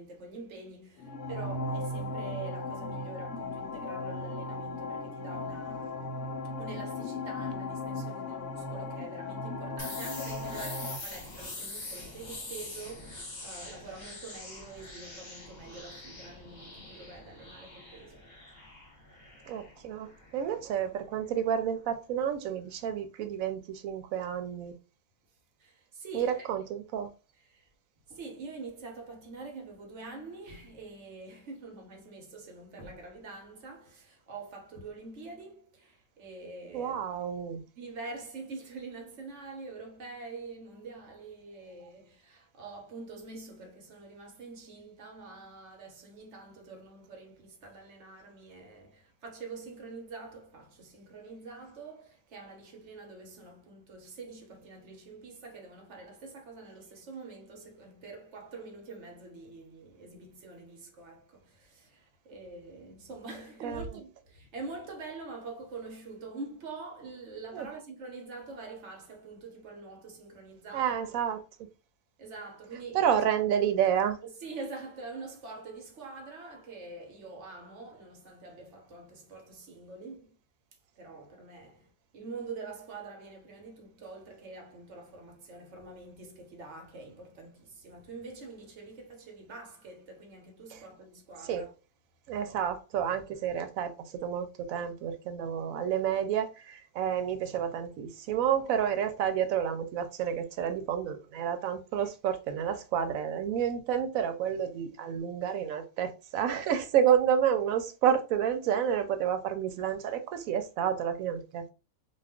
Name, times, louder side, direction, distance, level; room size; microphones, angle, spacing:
voice 1, 0.0-6.2 6.6-18.3 25.6-26.5 27.5-27.7 28.1-37.0 37.7-71.2 72.2-73.1 74.2-80.3 81.0-91.7, right 3 dB, 60° right, 1.1 m, -45 dB
sound 1, 1.0-11.0, left 2 dB, 70° left, 0.9 m, -37 dB
sound 2, 9.8-21.4, left 2 dB, 35° left, 0.9 m, -44 dB
voice 2, 19.5-24.7 26.1-27.1 36.7-37.6 63.6-63.9 67.5-67.7 70.7-71.4 72.9-74.2 90.7-90.8 91.4-91.6 92.3-111.6, right 8 dB, 90° right, 1.0 m, -30 dB
2.4 x 2.4 x 3.5 m
omnidirectional pair, 1.4 m